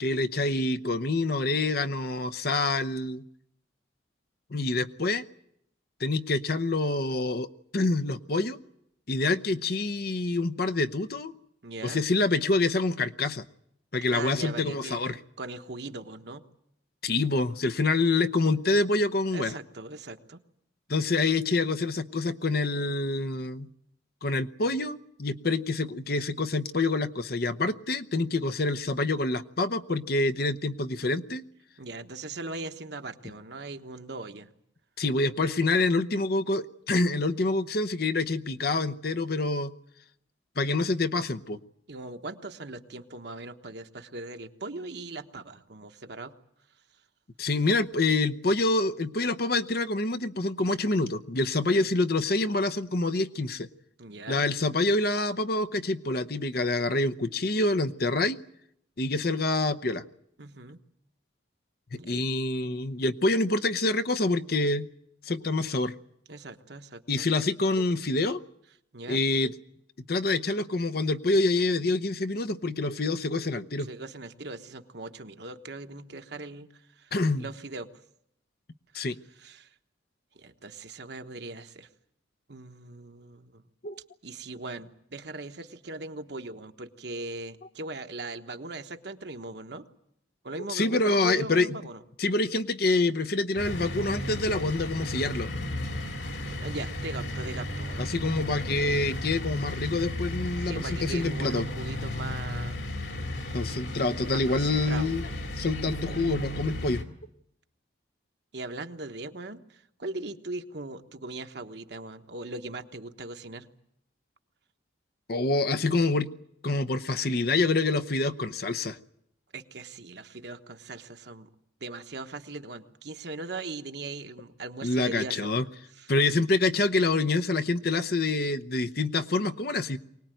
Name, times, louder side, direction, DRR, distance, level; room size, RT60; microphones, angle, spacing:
voice 1, 0.0-3.2 4.5-5.2 6.0-8.6 9.1-11.3 11.8-13.4 13.9-15.2 17.0-19.5 20.9-23.7 24.2-31.4 35.0-39.7 40.6-41.6 47.4-53.7 54.3-58.4 59.0-60.0 61.9-64.9 65.2-65.9 67.1-68.4 69.1-69.5 70.1-73.9 77.1-77.4 78.9-79.2 83.8-84.0 90.7-91.8 92.2-95.5 98.0-101.7 103.5-105.2 105.6-107.0 115.3-116.3 116.6-119.0 124.8-125.6 126.1-130.0, left 2 dB, 55° left, 12 dB, 0.9 m, -26 dB
voice 2, 11.6-12.0 14.1-16.4 19.3-20.4 31.8-34.5 35.3-35.5 41.9-46.3 51.6-51.9 54.0-54.5 60.4-60.8 62.0-62.3 66.3-67.3 68.9-69.2 73.8-77.9 78.9-79.1 79.4-79.7 80.3-81.9 82.5-83.6 84.2-89.9 90.4-92.0 96.6-98.0 100.6-102.8 104.3-105.4 108.5-113.7 119.5-121.5 121.8-125.7 125.9-126.1, right 2 dB, 60° right, 6 dB, 1.3 m, -40 dB
sound 1, 93.6-107.0, left 1 dB, 75° left, 3.7 m, -34 dB
24.0 x 19.0 x 9.2 m, 0.76 s
head